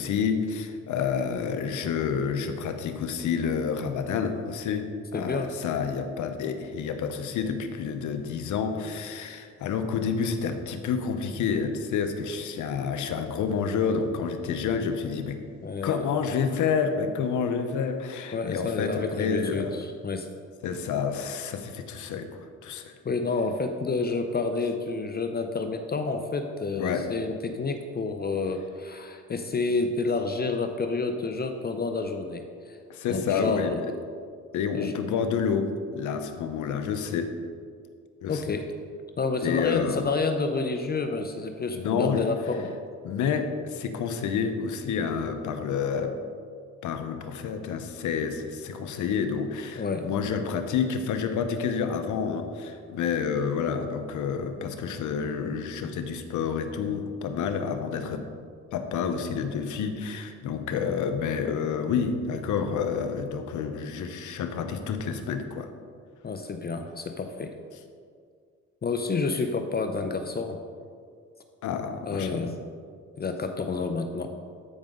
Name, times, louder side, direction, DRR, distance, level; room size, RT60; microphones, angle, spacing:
voice 1, 0.0-15.4 15.8-19.9 20.6-22.3 22.6-22.9 26.8-27.1 32.9-33.9 34.5-37.3 38.2-38.6 39.4-40.1 41.7-42.3 43.0-46.2 46.8-58.2 58.7-65.7 71.6-72.5, left 6 dB, 75° left, 7 dB, 0.9 m, -29 dB
voice 2, 5.1-5.5 15.6-16.0 18.3-20.3 23.0-32.8 33.1-33.8 34.7-34.9 38.3-38.7 39.2-42.8 49.7-50.1 66.2-67.5 68.8-70.6 72.0-72.6 73.2-74.3, left 4 dB, 30° left, 6 dB, 0.6 m, -29 dB
13.0 x 5.1 x 3.7 m, 2.1 s
cardioid pair, 90°, 30 cm